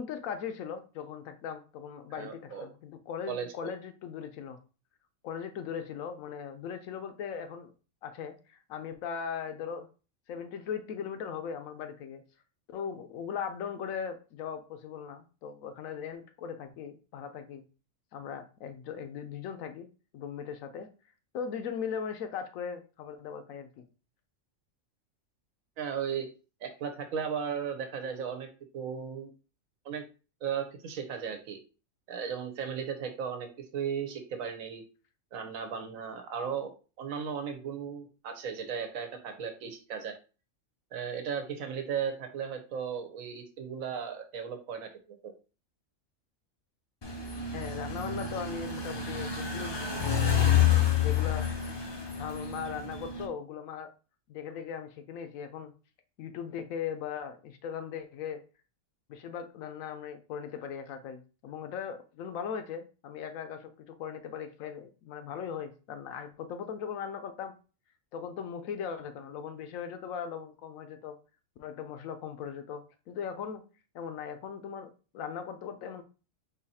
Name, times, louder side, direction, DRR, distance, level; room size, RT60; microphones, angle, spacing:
voice 1, 0.0-4.6 5.2-7.7 8.0-9.9 10.3-12.2 12.7-17.6 18.1-19.9 20.1-20.9 21.3-23.8 47.5-50.2 50.4-51.5 52.2-53.9 54.3-55.7 56.2-58.4 59.1-67.5 68.1-71.2 71.6-73.6 73.9-76.0, left 7 dB, 85° left, 9 dB, 1.1 m, -39 dB
voice 2, 2.1-2.7 3.3-3.7 25.8-26.3 26.6-28.5 28.7-29.3 29.8-30.0 30.4-31.6 32.1-34.8 35.3-36.7 37.0-40.1 40.9-45.3, right 7 dB, 90° right, 6 dB, 1.3 m, -36 dB
sound 1, 47.0-53.2, left 8 dB, 35° left, 0.4 m, -28 dB
4.0 x 2.8 x 4.1 m, 0.34 s
omnidirectional pair, 1.4 m